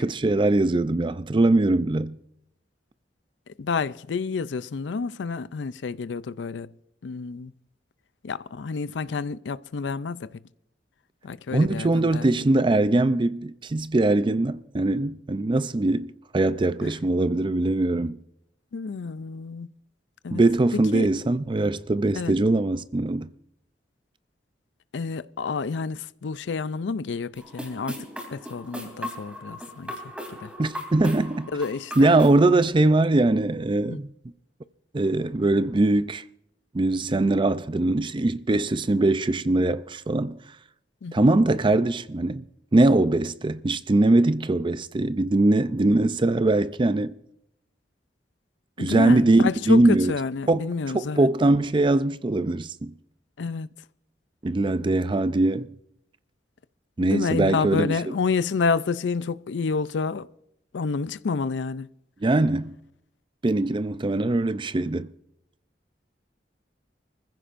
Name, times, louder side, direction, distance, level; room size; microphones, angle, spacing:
voice 1, 0.0-2.2 11.5-18.2 20.3-23.3 30.6-31.5 32.0-34.1 34.9-36.2 36.7-40.4 41.1-42.4 42.7-47.1 48.8-50.1 50.5-52.9 54.4-55.7 57.0-58.1 62.2-62.7 63.4-65.1, right 2 dB, 30° right, 0.5 m, -22 dB
voice 2, 3.6-6.7 7.0-7.5 8.2-10.3 11.2-12.4 16.8-16.9 18.7-19.7 20.2-20.4 20.9-21.1 22.1-22.3 24.9-29.9 30.3-30.5 31.5-32.1 33.9-34.0 41.0-41.2 48.8-51.3 53.4-53.7 57.0-60.3 60.7-61.9, left 4 dB, 85° left, 0.5 m, -29 dB
sound 1, 27.4-32.4, equal, 5° right, 3.1 m, -37 dB
24.5 x 15.0 x 2.6 m
head